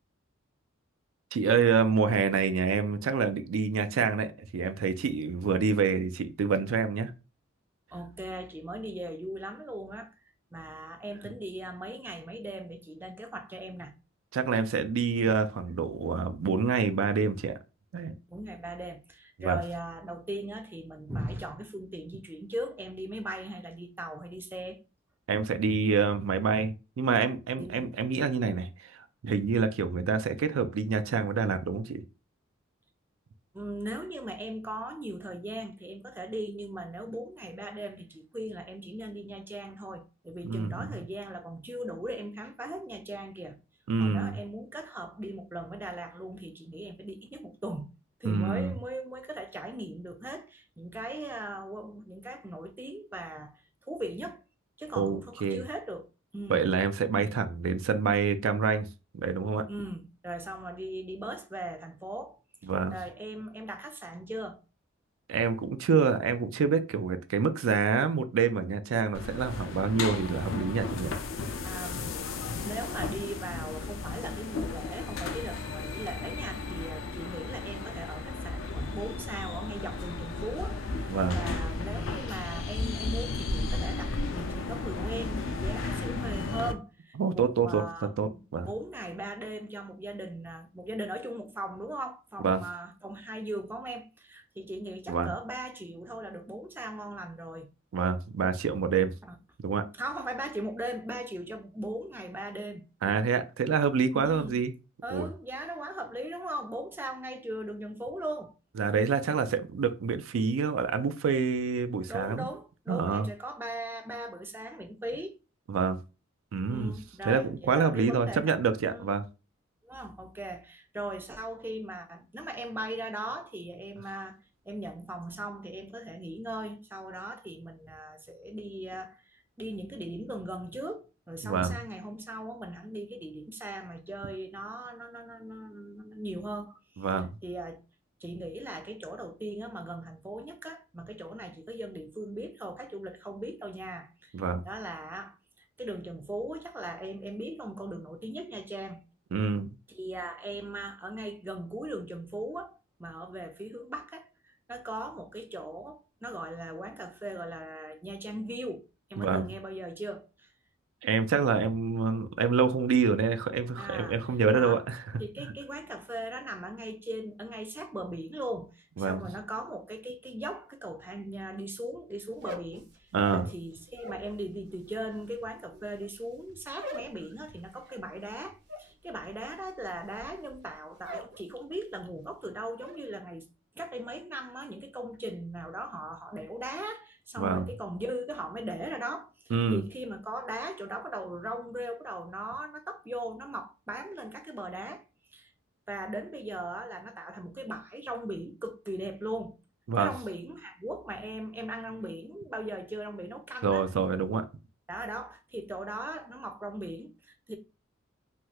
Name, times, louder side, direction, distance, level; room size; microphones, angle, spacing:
voice 1, 1.3-7.1 14.3-17.5 17.9-18.1 19.4-19.6 25.3-28.7 29.2-32.0 40.4-41.0 43.9-44.4 48.2-48.7 55.0-55.6 56.5-58.9 59.1-59.7 62.7-63.0 65.3-71.1 81.1-81.4 87.2-88.7 92.4-92.6 95.1-95.3 97.9-99.1 99.6-99.9 103.0-104.7 105.1-105.3 108.8-112.5 112.9-113.3 115.7-116.0 116.5-116.9 117.2-119.2 131.4-131.8 137.0-137.3 144.3-144.6 149.3-149.7 159.2-159.5 161.0-165.0 169.0-169.2 173.1-173.5 187.4-187.7 189.5-189.8 199.9-200.1 203.6-204.4, right 5 dB, 90° right, 0.4 m, -27 dB
voice 2, 7.9-10.1 10.5-13.9 18.3-24.8 27.6-27.9 33.5-43.6 44.0-47.9 48.2-53.5 53.9-54.4 54.8-56.7 57.2-57.3 59.7-62.4 62.6-64.6 71.6-72.2 72.6-97.7 99.2-99.4 100.0-102.8 104.1-104.6 105.0-108.5 112.1-115.3 116.7-118.6 118.9-119.1 119.8-124.4 124.7-137.1 137.4-137.8 138.2-144.3 144.7-149.1 149.9-158.8 159.1-160.5 163.8-164.2 164.5-164.8 165.2-172.9 173.3-183.5 183.8-195.0 195.3-195.5 195.9-199.6 199.9-203.9 204.9-207.6, right 1 dB, 10° right, 0.3 m, -39 dB
sound 1, 69.1-86.7, left 3 dB, 75° left, 0.4 m, -34 dB
sound 2, 172.3-174.3 174.6-181.4 181.7-182.2 182.5-183.0, right 1 dB, 55° right, 0.7 m, -44 dB
3.2 x 2.3 x 2.8 m
head